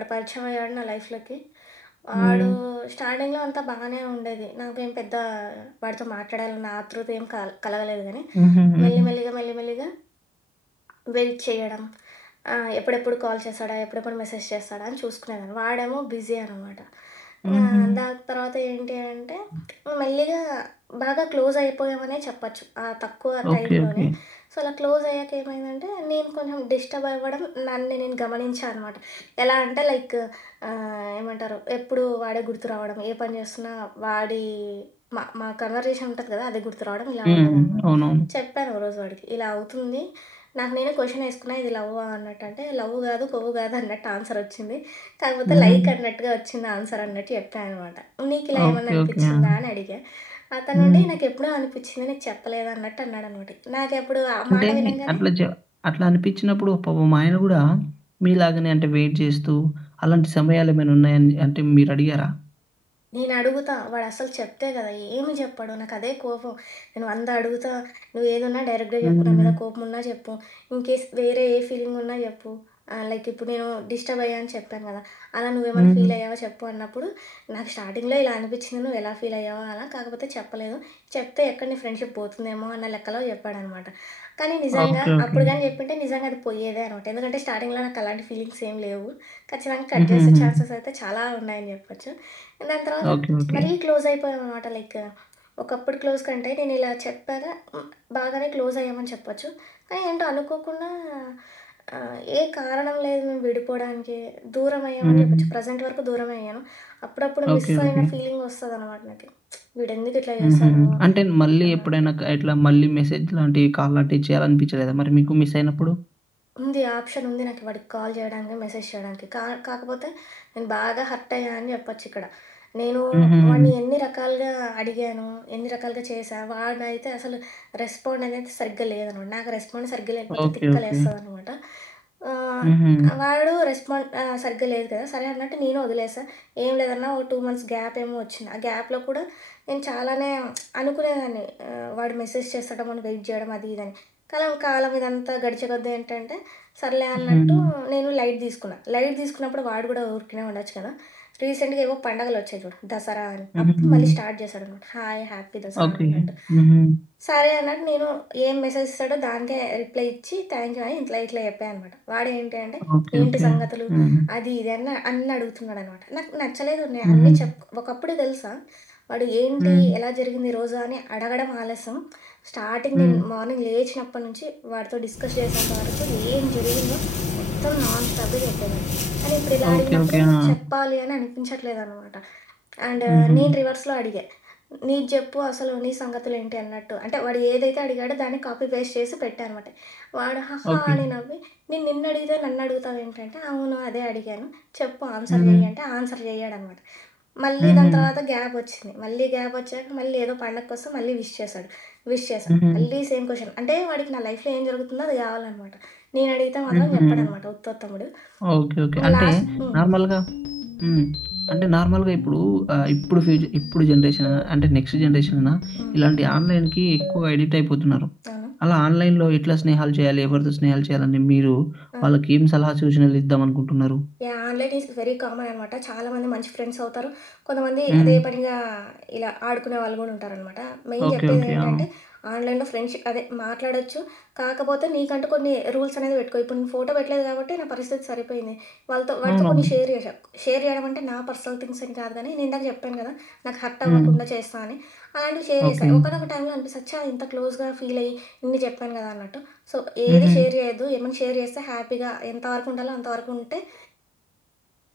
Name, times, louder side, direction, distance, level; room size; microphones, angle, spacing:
voice 1, 0.0-8.4 8.8-9.9 11.1-19.5 19.9-20.6 20.9-37.8 38.3-47.9 48.2-55.2 63.1-72.6 72.9-93.2 93.5-95.2 95.6-97.8 98.1-109.2 109.7-111.0 111.6-111.9 116.6-130.3 130.7-132.7 133.0-143.9 144.3-156.6 157.3-162.8 163.1-163.9 164.3-182.4 182.8-184.5 184.8-191.4 191.7-197.1 197.4-208.3 209.0-209.8 215.7-216.0 218.2-218.5 221.9-222.1 224.2-253.9, left 2 dB, 15° left, 1.9 m, -27 dB
voice 2, 2.1-2.6 8.3-9.1 17.4-18.0 19.5-19.6 23.4-24.1 37.2-38.3 45.5-45.9 48.5-49.7 50.7-51.1 54.5-55.5 55.8-62.5 69.0-69.6 75.7-76.1 84.7-85.5 89.9-90.6 93.0-93.7 105.0-105.5 107.5-108.2 110.4-116.0 123.1-123.7 130.3-131.1 132.6-133.2 147.2-147.7 153.5-154.2 155.8-157.0 162.9-164.3 167.0-167.5 169.6-170.0 172.9-173.2 179.6-180.7 183.1-183.6 190.6-191.1 195.3-195.7 197.6-198.1 202.5-202.9 206.7-207.3 208.4-209.4 209.7-210.3 210.8-211.2 211.5-215.6 215.9-218.1 218.6-224.1 227.9-228.2 231.0-231.9 239.2-239.7 243.8-244.2 245.6-246.3 250.1-250.5, right 1 dB, ahead, 0.6 m, -17 dB
sound 1, 175.1-180.4, left 4 dB, 35° left, 1.3 m, -26 dB
sound 2, 208.9-217.2, left 5 dB, 65° left, 2.2 m, -29 dB
6.4 x 5.9 x 4.3 m
cardioid pair, 90°, 20 cm